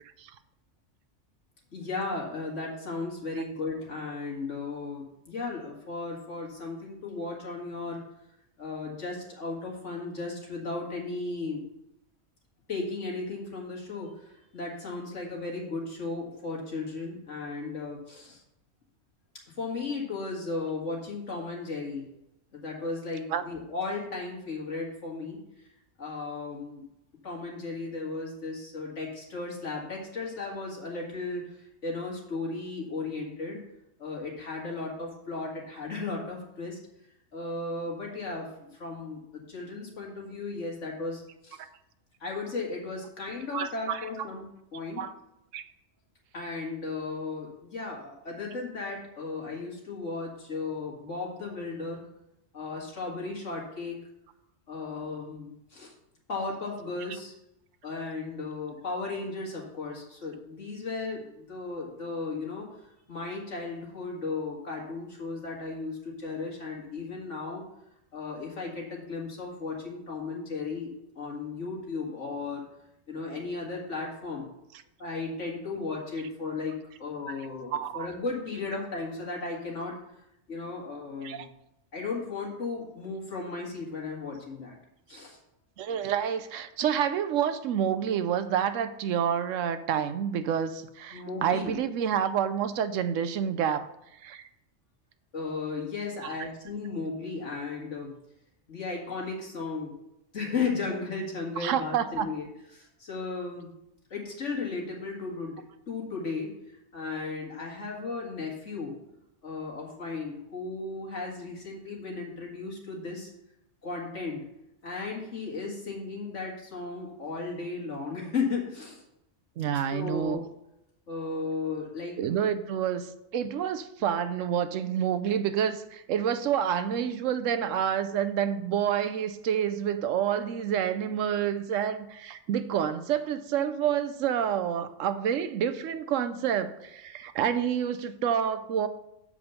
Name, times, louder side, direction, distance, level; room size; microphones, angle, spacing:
voice 1, 1.7-8.0 8.6-11.6 12.7-18.4 19.5-22.1 22.5-25.4 26.0-26.8 27.2-33.6 34.0-36.8 37.3-41.6 42.2-44.4 44.7-45.0 46.3-52.0 52.5-54.0 54.7-55.9 56.3-57.3 57.8-62.7 63.1-67.6 68.1-72.6 73.1-74.5 75.0-80.0 80.5-81.5 81.9-84.7 85.1-85.4 91.1-91.8 95.3-98.1 98.7-99.9 100.3-102.5 102.7-103.7 104.1-106.6 106.9-109.0 109.4-113.3 113.8-114.4 114.8-119.0 119.9-120.4 121.1-122.5, left 3 dB, 75° left, 2.3 m, -35 dB
voice 2, 43.5-44.3 45.0-45.1 45.5-45.6 77.3-77.4 77.7-78.1 81.2-81.5 85.8-93.9 94.2-94.5 96.2-96.3 101.6-102.3 119.6-120.4 122.2-138.9, right 9 dB, 85° right, 1.0 m, -28 dB
7.0 x 5.0 x 6.8 m
omnidirectional pair, 1.3 m